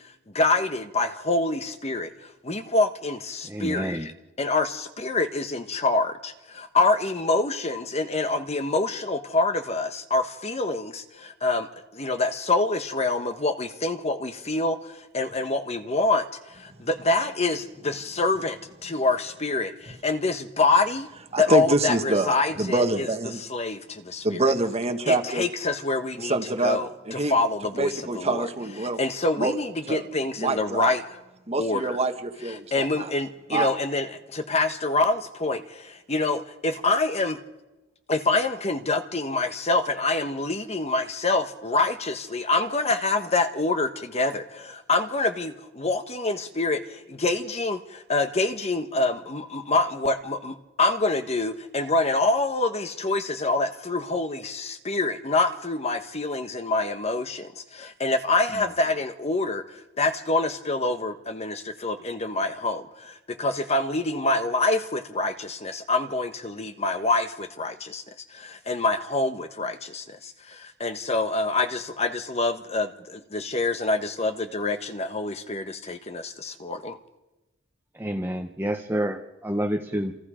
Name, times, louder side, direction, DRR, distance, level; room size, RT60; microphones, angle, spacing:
voice 1, 0.3-4.1 4.4-11.7 11.9-21.1 21.4-23.1 23.3-24.4 25.1-28.5 28.8-31.2 31.6-32.0 32.4-37.4 38.1-68.0 68.3-77.0, left 2 dB, 30° left, 8 dB, 1.2 m, -26 dB
voice 2, 3.5-4.1 78.0-80.2, right 1 dB, 10° right, 2 dB, 1.0 m, -28 dB
voice 3, 21.3-23.4 24.2-25.4 26.2-26.8 27.1-27.3 27.8-29.0 29.4-29.5 29.9-30.0 30.4-30.9 31.5-33.1 33.5-33.7, right 2 dB, 30° right, 7 dB, 1.5 m, -25 dB
27.5 x 27.0 x 5.1 m, 1.0 s
head